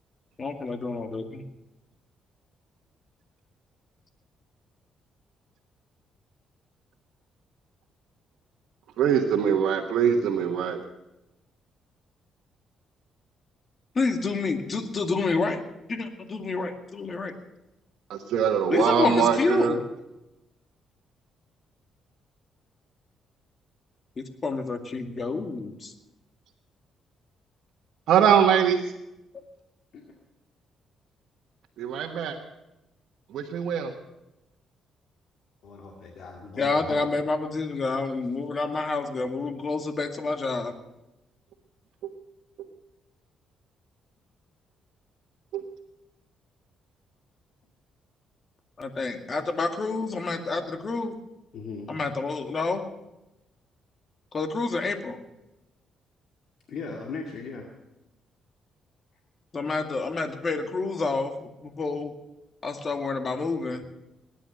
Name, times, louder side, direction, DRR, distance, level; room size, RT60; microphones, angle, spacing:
voice 1, 0.4-1.4 14.0-15.6 15.9-17.3 18.7-19.8 24.4-25.9 36.6-40.7 48.8-51.2 51.9-52.8 54.3-55.2 59.5-62.1 62.6-63.8, left 3 dB, 40° left, 6 dB, 2.1 m, -28 dB
voice 2, 9.0-10.8 18.1-19.8 28.1-28.9 31.8-32.4 33.3-33.9 42.0-42.1 42.6-42.7 45.5-45.6, right 8 dB, 75° right, -1 dB, 1.4 m, -23 dB
voice 3, 35.6-37.0 51.5-51.9 56.7-57.6, left 4 dB, 70° left, 1 dB, 2.1 m, -38 dB
19.0 x 10.0 x 6.5 m, 0.94 s
cardioid pair, 90°, 0 cm